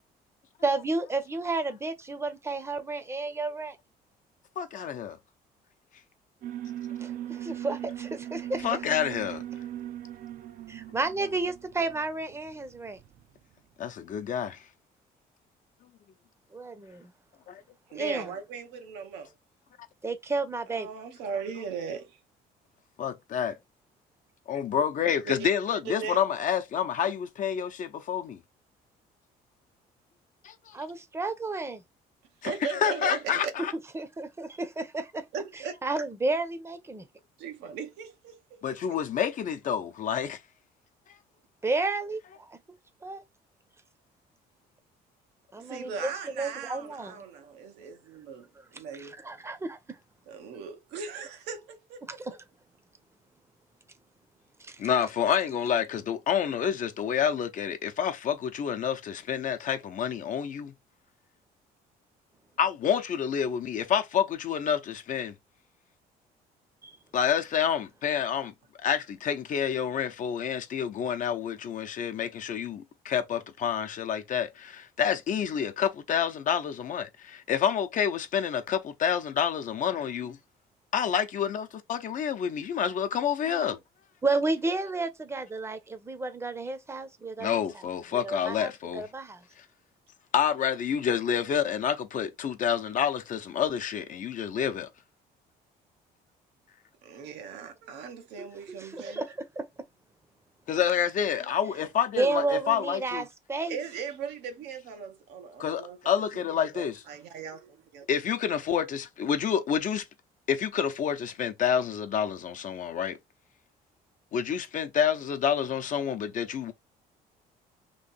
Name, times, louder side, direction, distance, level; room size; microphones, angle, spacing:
voice 1, 0.6-3.8 7.0-8.8 10.7-13.0 16.5-17.1 17.9-18.3 20.0-20.9 30.7-31.8 33.9-35.2 35.8-37.1 41.6-42.6 43.0-43.2 45.5-47.1 48.6-50.0 52.1-52.4 54.6-54.8 66.8-67.0 84.2-87.6 88.1-89.4 98.8-99.7 102.2-103.8, right 3 dB, 15° right, 0.7 m, -32 dB
voice 2, 4.6-5.2 8.6-9.4 13.8-14.6 17.5-17.6 23.0-23.6 24.5-28.4 30.4-30.7 32.4-33.7 38.6-40.4 54.8-60.7 62.6-65.3 67.1-80.3 80.9-83.8 87.4-89.1 89.6-89.7 90.3-94.9 100.7-103.2 105.6-107.0 108.1-110.0 110.5-113.2 114.3-116.7, left 8 dB, 50° left, 0.7 m, -28 dB
Alarm, 6.4-13.5, right 12 dB, 50° right, 0.5 m, -40 dB
voice 3, 17.9-19.3 20.7-22.2 25.2-25.4 25.8-26.2 32.4-33.5 35.3-35.7 37.4-39.0 45.6-49.2 50.3-52.4 97.0-99.2 103.7-108.1, right 5 dB, 90° right, 1.0 m, -38 dB
3.1 x 2.7 x 4.0 m
cardioid pair, 110°, 17 cm